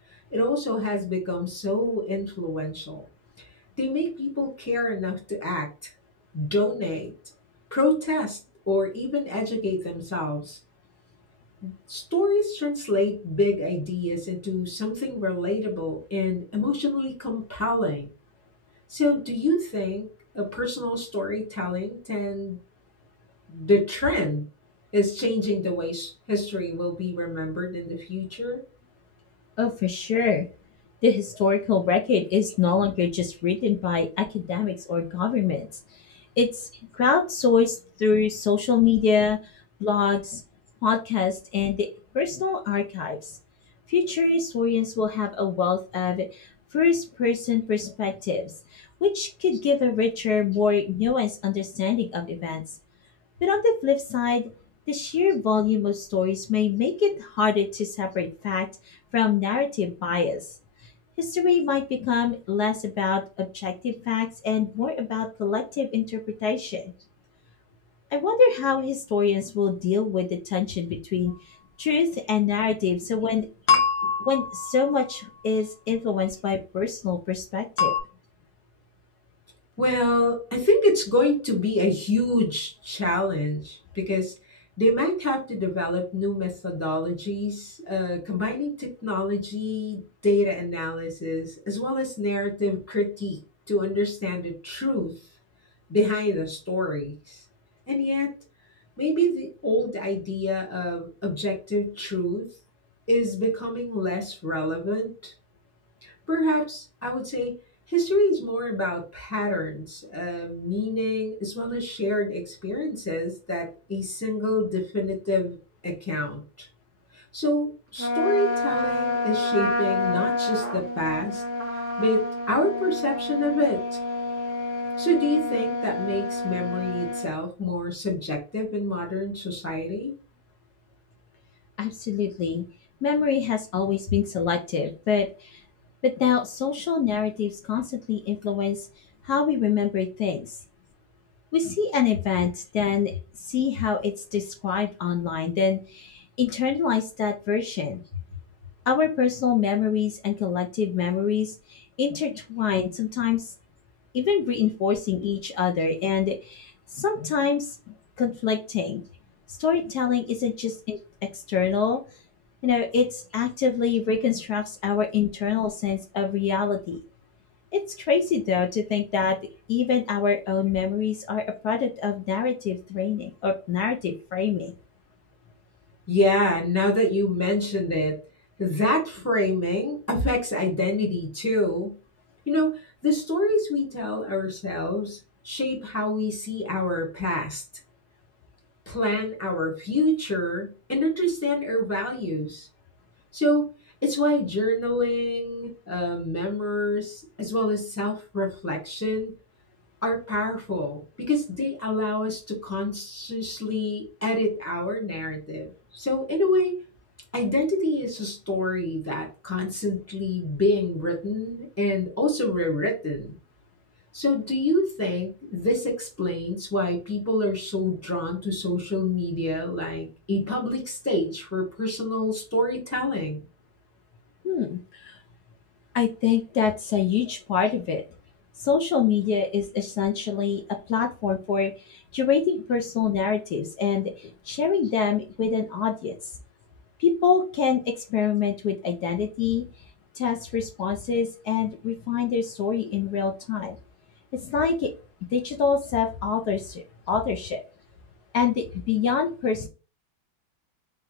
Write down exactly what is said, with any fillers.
It also has become so influential. They make people care enough to act, donate, protest, or even educate themselves. Stories translate big ideas into something relatable and emotionally compelling. So, do you think a personal storytelling tend the trend is changing the way s- history will be remembered in the future? Oh, for sure. The historical record is no longer just written by academics or governments. It's crowdsourced through social media, blogs, podcasts, and the personal archives. Future historians will have a wealth of first person perspectives, which could give a richer, more nuanced understanding of events. But on the flip side, the sheer volume of stories may make it harder to separate fact from narrative bias. History might become less about objective facts and more about collective interpretation. I wonder how historians will deal with the tension between truth and narrative so when when so much is influenced by personal perspective. Well, I think it's going to be a huge challenge because they might have to develop new methodologies, uh, combining technology, data analysis, as well as narrative critique to understand the truth behind the stories. And yet, maybe the old idea of objective truth is becoming less relevant. Perhaps I would say history is more about patterns, uh, meaning, as well as shared experiences that a single definitive account. So, storytelling is shaping not just the past, but our perception of it. So, do you think that makes memory itself more subjective in modern society? Absolutely. Memory has always been selective, but But now social narratives constantly influence how we remember things. We see an event, then see how it's described online, then internalize that version. Our personal memories and collective memories intertwine, sometimes even reinforcing each other and sometimes conflicting. Storytelling isn't just in- external, you know, it's actively reconstructs our internal sense of reality. It's crazy though to think that even our own memories are a product of narrative training or narrative framing. Yeah, now that you mentioned it, that framing affects identity too. You know, the stories we tell ourselves shape how we see our past, plan our future, and understand our values. So it's why journaling, uh, memoirs, as well as self reflection are powerful because they allow us to consciously edit our narrative. So, in a way, identity is a story that constantly being written and also rewritten. So, do you think this explains why people are so drawn to social media like a public stage for personal storytelling? Hmm. I think that's a huge part of it. Social media is essentially a platform for curating personal narratives and sharing them with an audience. People can experiment with identity, test responses, and refine their story in real time. It's like digital self authorship. authorship. And beyond pers-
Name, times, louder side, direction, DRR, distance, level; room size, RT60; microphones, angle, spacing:
voice 1, 0.3-3.0 3.8-5.9 6.3-7.1 7.7-8.4 8.7-10.6 11.6-18.1 18.9-20.1 20.3-22.6 23.5-24.4 24.9-28.6 49.5-49.6 74.2-74.3 76.3-76.4 79.8-93.4 93.7-95.1 95.9-97.4 97.9-98.3 99.0-102.5 103.1-105.3 106.0-107.5 107.9-115.6 115.8-116.7 117.1-121.4 122.0-123.8 125.0-130.1 176.1-178.2 178.6-182.0 182.5-185.2 185.4-187.6 188.9-192.7 193.3-193.7 194.0-199.3 200.0-206.7 207.3-213.3 214.1-223.5, left 1 dB, 10° left, -1 dB, 0.8 m, -26 dB
voice 2, 29.6-30.5 31.0-36.7 36.9-39.4 39.8-40.4 40.8-41.9 42.1-43.4 43.9-52.6 53.4-54.4 54.9-60.4 61.2-66.8 68.1-73.5 74.3-77.9 131.8-132.6 133.0-135.6 136.0-138.8 139.2-140.6 141.5-143.1 143.4-148.0 148.9-153.5 154.1-157.8 158.2-159.0 159.5-162.0 162.6-167.0 167.7-169.4 169.7-174.7 224.4-225.2 225.9-228.0 228.6-236.2 237.0-237.8 238.1-239.7 240.2-243.8 244.3-244.9 245.3-247.6 248.3-249.7, left 6 dB, 75° left, 5 dB, 0.9 m, -25 dB
sound 1, 73.7-75.2 77.8-78.0, left 6 dB, 55° left, 0.7 m, -24 dB
Trumpet, 118.0-127.3, left 2 dB, 10° right, 1.2 m, -28 dB
3.5 x 3.4 x 3.0 m, 0.33 s
omnidirectional pair, 2.2 m